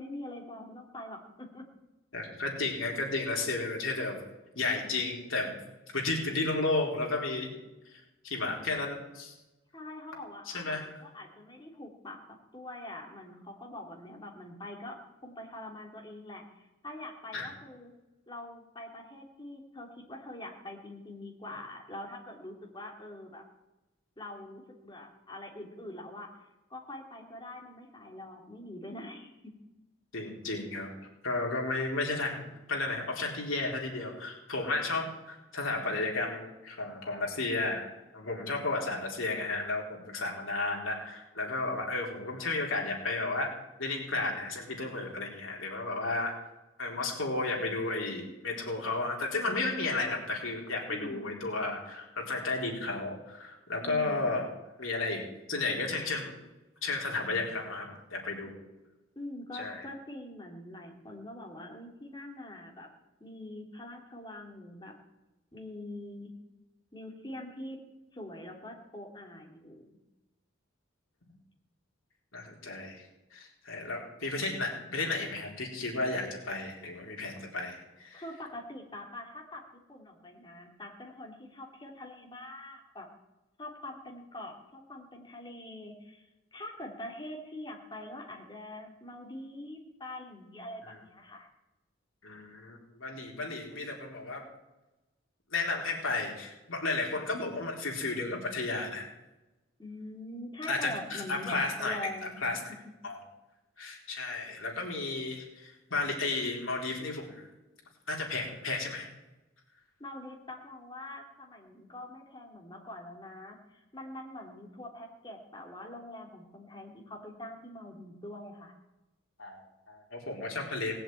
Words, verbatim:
ไม่มีอะไรพอไม่ต้องไปหรอกก็จริงนะก็จริงรัสเซียเป็นประเทศแบบใหญ่จริงแต่พื้นที่พื้นที่โล่งๆแล้วก็มีหิมะแค่นั้นใช่เขาบอกว่าใช่ไหมก็อาจจะไม่ได้ถูกปากปักด้วยอ่ะมันเขาก็บอกแบบเนี้ยแบบมันไปก็คงไปทรมานตัวเองแหละถ้าอยากไปก็คือเราไปประเทศที่เธอคิดว่าเธออยากไปจริงๆดีกว่าแล้วถ้าเกิดรู้สึกว่าเออแบบเรารู้สึกเบื่ออะไรอื่นๆแล้วอ่ะก็ค่อยไปก็ได้มันไม่สายหรอกไม่หนีไปไหนจริงจริงครับก็ก็ไม่ไม่ใช่ทางเป็นอะไรออปชั่นที่แย่ซะทีเดียวผมอะชอบสถาปัตยกรรมของของรัสเซียผมชอบประวัติศาสตร์รัสเซียไงฮะแล้วผมศึกษามานานแล้วแล้วก็แบบว่าเออผมก็ไม่ใช่มีโอกาสอยากไปแบบว่าเลนินกราดเนี่ยเซนต์ปีเตอร์เบิร์กอะไรอย่างเงี้ยหรือว่าแบบว่าเออมอสโกอยากไปดูไอ้เมโทรเขาอะแต่ที่มันไม่มีอะไรหรอกแต่คืออยากไปดูไอ้ตัวรถไฟใต้ดินเขาแล้วก็มีอะไรอีกส่วนใหญ่ก็เชิงเชิงเชิงสถาปัตยกรรมอะครับอยากไปดูอืมก็ใช่ก็จริงเหมือนหลายคนก็บอกว่าเอ้ยที่นั่นน่ะแบบมีพระราชวังหรือแบบมีมิวเซียมที่สวยแล้วก็โออาอยู่น่าสนใจใช่แล้วมีประเทศไหนประเทศไหนอีกไหมครับที่คิดว่าอยากจะไปหรือว่ามีแผนจะไปคือปกติตักอะถ้าตัดญี่ปุ่นออกไปนะตักเป็นคนที่ชอบเที่ยวทะเลมากแบบชอบความเป็นเกาะชอบความเป็นทะเลถ้าเกิดประเทศที่อยากไปก็อาจจะมาลดีฟบาหลีอะไรแบบเนี้ยอืมค่ะอืมบันหนีบันหนีมีแต่คนบอกว่าแนะนำให้ไปหลายๆคนก็บอกว่ามันฟิลฟิลเดียวกับพัทยานะอืมใช่อาจจะแต่แบบเหมือนอัพคอยากลาสหน่อยหนึ่งจะลองอัพคลาสหน่อยอ๋อใช่แล้วก็มีบาหลีไอ้มาลดีฟนี่ผมน่าจะแพงแพงใช่ไหมมาลดีฟตักมองว่าสมัยนี้ก็ไม่แพงเหมือนเมื่อก่อนแล้วนะมันมันเหมือนมีทัวร์แพ็กเกจแบบว่าโรงแรมของคนไทยที่เขาไปจ้างที่มาลดีฟด้วยค่ะ เพราะผมก็ชอบทะเล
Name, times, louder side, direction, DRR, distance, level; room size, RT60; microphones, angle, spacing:
voice 1, 0.0-1.7 9.7-12.2 12.5-15.0 15.2-17.9 18.3-23.4 24.2-26.3 26.7-29.5 50.9-51.5 53.8-54.4 59.1-62.9 63.2-64.9 65.5-66.3 66.9-67.8 68.1-69.9 78.1-79.6 79.9-83.1 83.6-91.5 99.8-102.4 110.0-118.7, left 1 dB, 20° left, 1 dB, 2.8 m, -44 dB
voice 2, 2.1-4.2 4.6-5.5 5.9-7.5 8.2-9.3 10.5-10.8 17.3-17.5 30.1-30.9 31.2-32.4 32.7-37.9 38.1-43.5 43.8-46.5 46.8-54.5 54.8-55.2 55.5-56.3 56.8-58.6 59.5-59.8 72.3-73.0 73.3-78.2 90.8-91.0 92.2-94.4 95.5-99.0 100.7-102.0 102.4-102.6 103.0-103.2 103.8-107.5 108.1-109.1 119.4-120.9, left 3 dB, 80° left, -1 dB, 4.1 m, -33 dB
18.5 x 7.8 x 9.1 m, 1.0 s
head